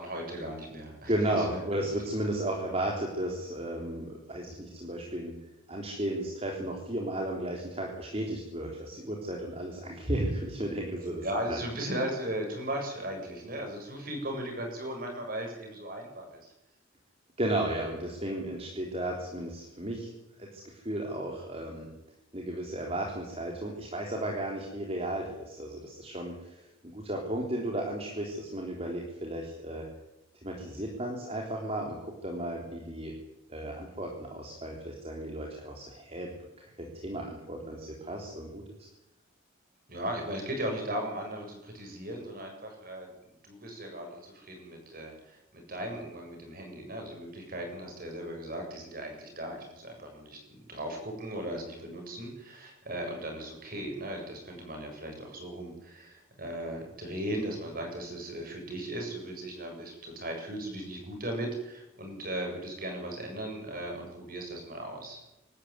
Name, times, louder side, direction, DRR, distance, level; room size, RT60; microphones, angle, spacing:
voice 1, 0.0-1.6 11.2-16.5 39.9-43.1 43.4-65.2, right 1 dB, 45° right, 2 dB, 7.6 m, -37 dB
voice 2, 1.1-5.3 5.7-11.6 17.4-20.1 20.4-21.9 22.3-29.9 30.4-33.1 33.5-36.4 36.8-38.6, right 1 dB, 30° right, 0 dB, 3.7 m, -34 dB
24.5 x 13.5 x 9.7 m, 0.93 s
head